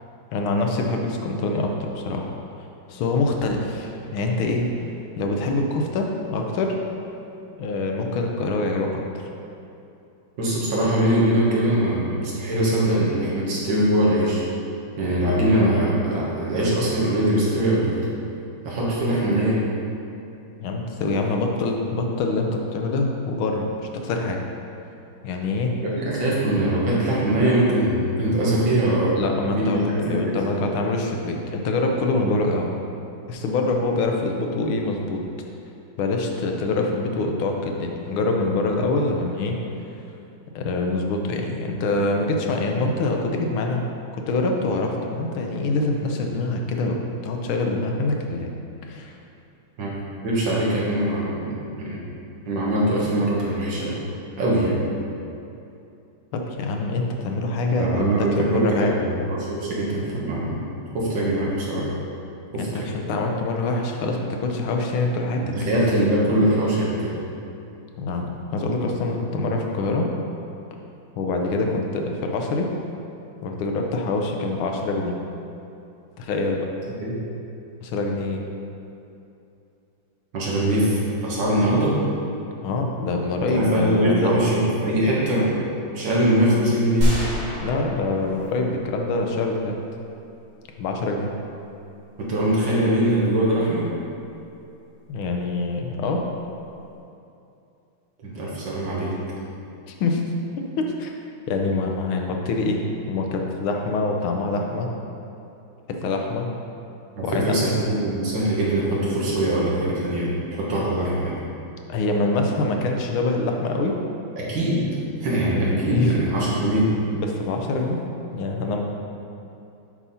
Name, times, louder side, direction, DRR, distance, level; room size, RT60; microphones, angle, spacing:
voice 1, 0.3-2.3 2.9-4.7 5.2-6.8 7.6-9.0 15.4-15.9 20.6-24.4 25.2-25.7 29.1-32.7 33.3-35.2 36.0-39.6 40.5-43.8 44.3-47.0 47.2-48.5 48.9-49.2 56.3-59.0 62.5-65.4 68.0-70.1 71.2-72.7 73.4-75.2 76.2-76.7 77.8-78.4 82.6-84.3 87.6-89.7 90.8-91.3 95.1-96.2 99.9-100.2 100.6-101.1 101.5-102.8 103.1-104.9 105.9-106.5 107.2-107.5 111.9-114.0 115.5-116.1 117.1-118.0 118.3-118.8, left 2 dB, 90° left, 2 dB, 1.6 m, -25 dB
voice 2, 10.4-14.4 15.0-18.1 18.6-19.7 25.8-29.2 29.5-30.4 49.8-49.9 50.2-52.0 52.5-54.0 54.4-54.8 57.7-60.6 60.9-61.9 62.5-62.9 65.5-67.1 77.0-77.2 80.3-82.0 83.5-85.6 85.9-87.2 92.2-93.9 98.2-99.1 107.2-111.4 114.4-117.0, right 1 dB, 65° right, -6 dB, 2.2 m, -22 dB
sound 1, 87.0-88.9 89.3-89.4, equal, 20° right, 1.8 m, -26 dB
7.3 x 5.6 x 4.2 m, 2.7 s
omnidirectional pair, 2.2 m